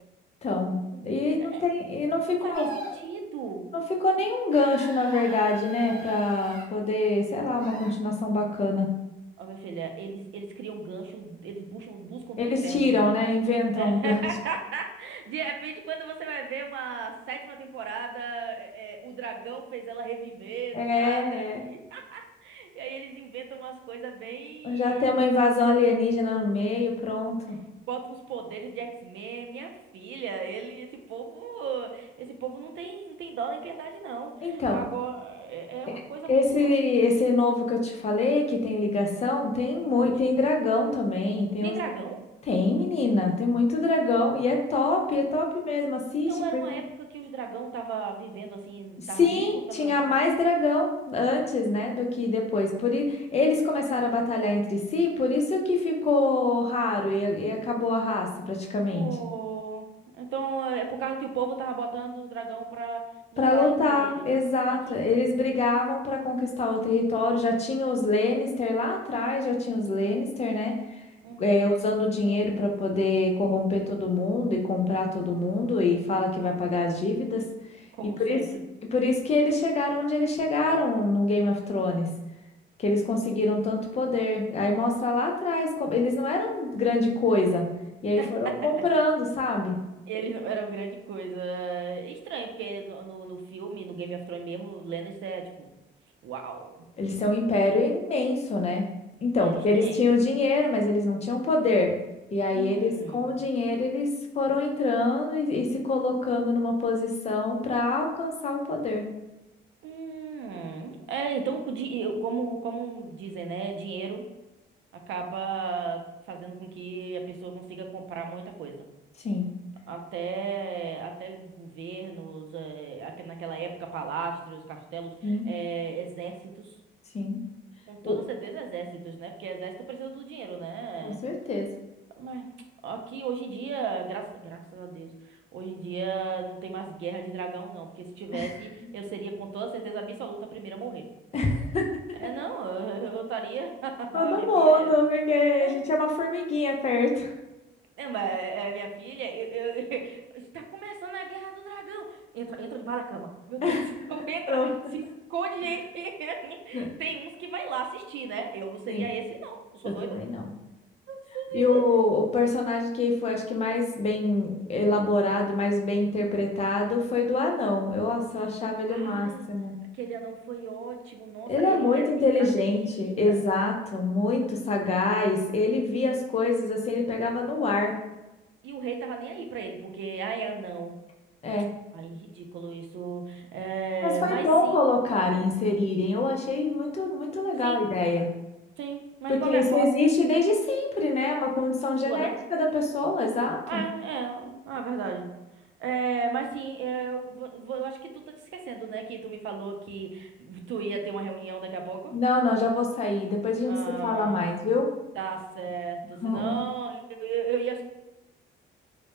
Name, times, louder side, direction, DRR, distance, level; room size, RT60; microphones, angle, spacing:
voice 1, 0.4-2.7 3.7-8.9 12.4-14.2 20.7-21.6 24.6-27.6 34.4-34.8 36.3-41.9 42.5-46.6 49.2-59.1 63.4-70.7 71.4-77.5 78.0-78.4 78.9-82.1 82.8-87.6 88.0-89.8 97.0-98.9 99.2-101.9 102.3-109.1 119.2-119.5 125.2-125.5 127.1-127.4 128.0-128.2 131.0-131.7 138.3-138.5 141.3-141.9 144.1-147.3 153.6-153.8 154.5-154.7 156.7-156.9 158.9-159.0 159.8-160.5 161.5-169.7 171.5-178.0 181.4-181.7 184.0-188.3 189.3-193.8 202.1-203.7 204.0-204.9 206.2-206.6, left 2 dB, 35° left, 2 dB, 0.5 m, -25 dB
voice 2, 2.4-3.6 9.4-13.1 13.7-25.2 27.9-36.7 39.0-39.2 39.8-40.1 41.6-42.2 46.3-50.0 58.9-59.9 60.1-63.1 63.3-64.3 64.7-65.0 71.2-71.7 77.9-78.6 88.2-88.7 90.1-95.7 96.2-96.9 99.4-100.2 102.5-103.4 109.8-114.2 114.9-118.9 119.9-126.7 127.9-131.2 132.2-132.5 132.8-141.1 142.2-144.9 145.6-145.7 148.0-153.8 154.1-160.2 161.1-161.8 168.9-169.5 169.9-173.4 178.6-181.0 181.9-184.9 187.6-187.8 188.8-189.9 192.0-192.4 193.7-195.3 195.8-202.2 203.7-204.6 205.2-207.8, right 6 dB, 75° right, 5 dB, 0.4 m, -35 dB
sound 1, 2.5-3.0 4.5-6.6 7.6-7.9, right 1 dB, 45° right, 0.9 m, -40 dB
2.1 x 2.0 x 2.9 m, 0.99 s
cardioid pair, 90°, 20 cm